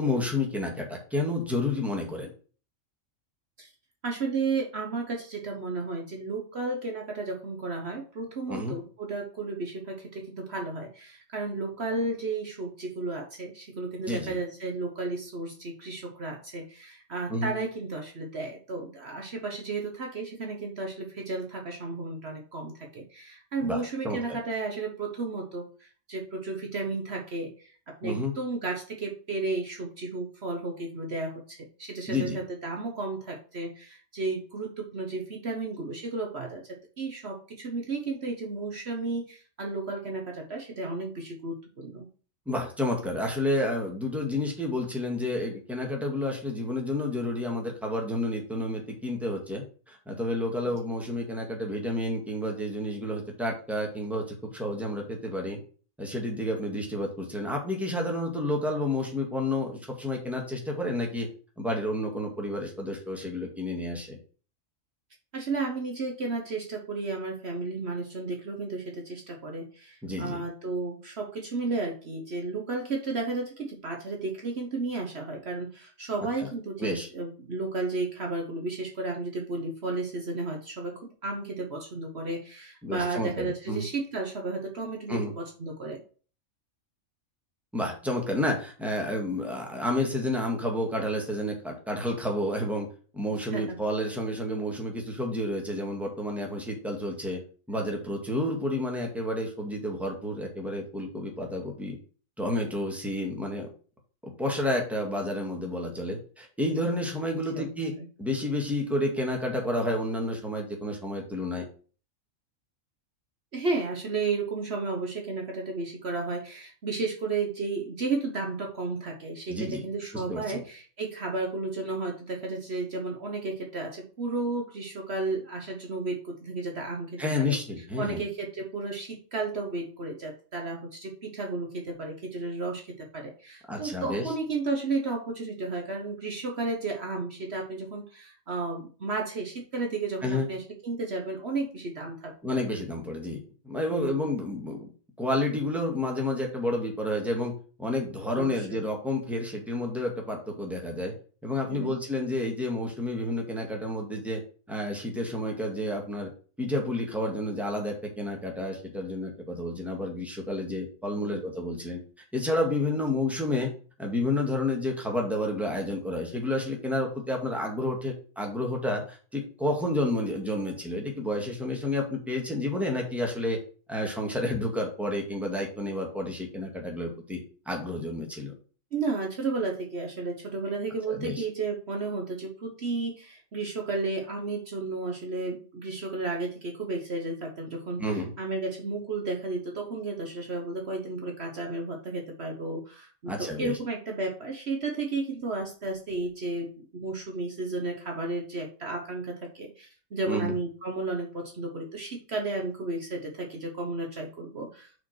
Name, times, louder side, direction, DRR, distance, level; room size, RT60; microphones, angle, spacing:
voice 1, 0.0-2.3 8.5-8.8 14.1-14.4 17.3-17.5 23.6-24.4 28.0-28.3 32.1-32.4 42.5-55.6 56.0-61.3 61.6-64.2 70.0-70.4 76.4-76.5 76.8-77.1 82.8-83.9 85.1-85.3 87.7-92.9 93.1-97.4 97.7-102.0 102.4-103.7 104.2-111.7 119.5-119.8 120.1-120.6 127.2-128.2 133.7-134.3 140.2-140.5 142.4-144.9 145.2-147.5 147.8-151.1 151.4-154.4 154.7-156.3 156.6-162.0 162.3-163.7 164.0-173.6 173.9-178.5 181.1-181.4 188.0-188.3 193.3-193.8 200.3-200.5, left 1 dB, ahead, 0 dB, 2.0 m, -30 dB
voice 2, 4.0-42.1 50.6-50.8 65.3-86.0 93.5-93.8 107.5-107.7 108.0-108.1 113.5-127.6 128.0-142.6 143.9-144.3 148.3-148.8 151.7-152.0 161.2-161.4 178.9-205.0, right 3 dB, 55° right, 2 dB, 1.4 m, -33 dB
6.2 x 4.5 x 6.0 m, 0.38 s
omnidirectional pair, 1.4 m